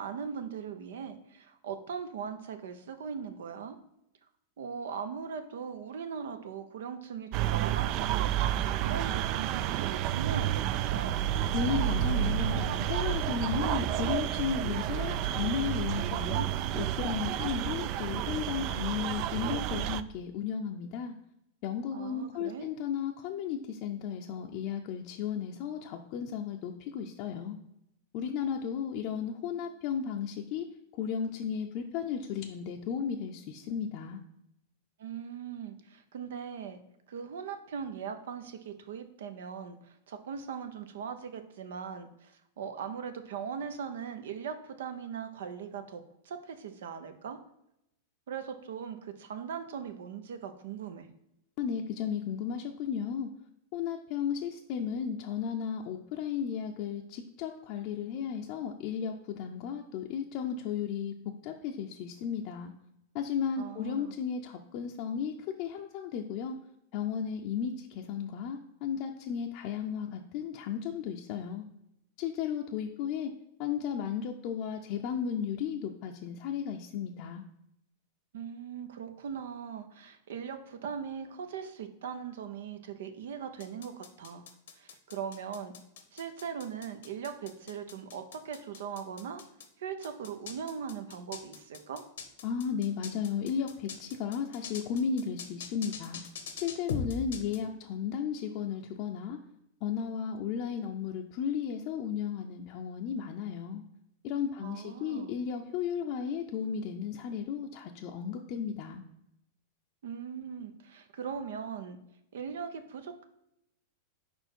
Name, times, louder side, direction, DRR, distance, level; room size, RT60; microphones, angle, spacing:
voice 1, 0.0-3.8 4.6-11.2 21.9-22.7 35.0-36.8 37.1-47.4 48.3-51.1 63.6-64.1 78.3-84.4 84.7-85.8 86.1-89.4 89.8-92.0 104.6-105.3 110.0-112.0 112.3-113.2, right 7 dB, 80° right, 8 dB, 0.8 m, -40 dB
sound 1, 7.3-20.0, right 12 dB, 45° right, 0.3 m, -30 dB
voice 2, 11.5-16.5 16.7-21.1 21.6-27.6 28.1-30.7 30.9-34.2 51.6-53.3 53.7-61.1 61.4-62.7 63.1-66.6 66.9-71.6 72.2-73.3 73.6-77.4 92.4-96.2 96.6-99.4 99.8-103.8 104.2-109.0, left 7 dB, 50° left, 2 dB, 0.5 m, -34 dB
sound 2, 83.6-89.7 90.0-97.6, left 6 dB, 80° left, 0.9 m, -41 dB
5.0 x 4.4 x 4.4 m, 0.81 s
hypercardioid pair, 125°, 0 cm